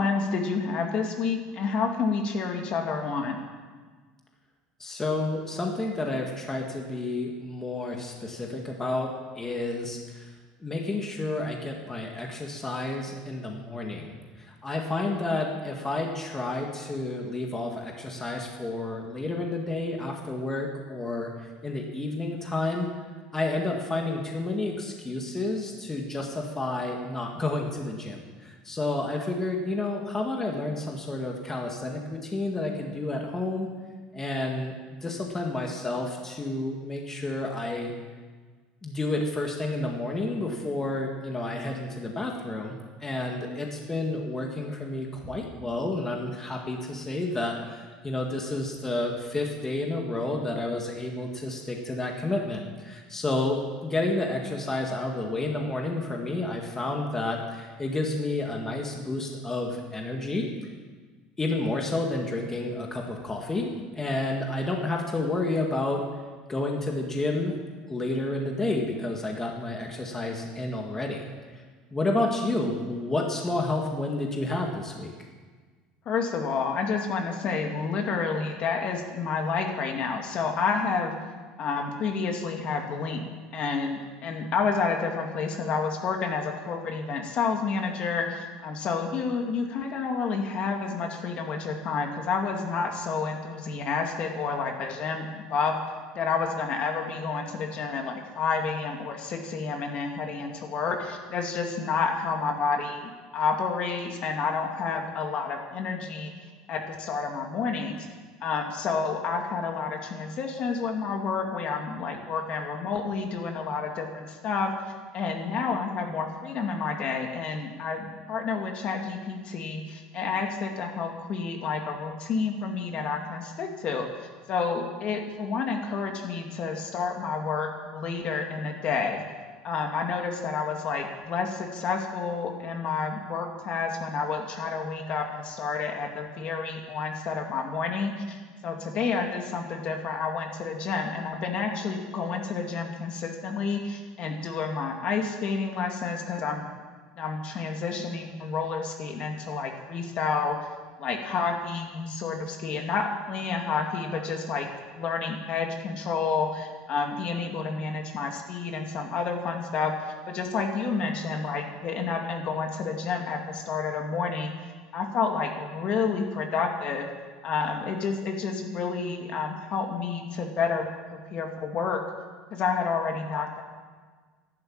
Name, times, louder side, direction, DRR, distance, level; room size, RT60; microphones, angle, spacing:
voice 1, 0.0-3.4 76.1-81.1 81.6-83.2 83.5-95.7 96.1-106.3 106.7-108.0 108.4-114.7 115.1-129.2 129.6-146.7 147.2-150.7 151.0-154.7 154.9-164.5 164.9-167.1 167.4-172.0 172.5-173.6, left 5 dB, 45° left, 3 dB, 2.2 m, -29 dB
voice 2, 4.8-9.1 9.4-10.3 10.6-21.3 21.6-22.9 23.3-33.7 34.1-34.7 35.0-37.9 38.8-42.8 43.0-60.5 61.4-66.0 66.5-67.6 67.9-71.2 71.9-75.1, left 2 dB, 15° left, 1 dB, 1.9 m, -30 dB
12.0 x 11.5 x 8.8 m, 1.4 s
cardioid pair, 135°, 3 cm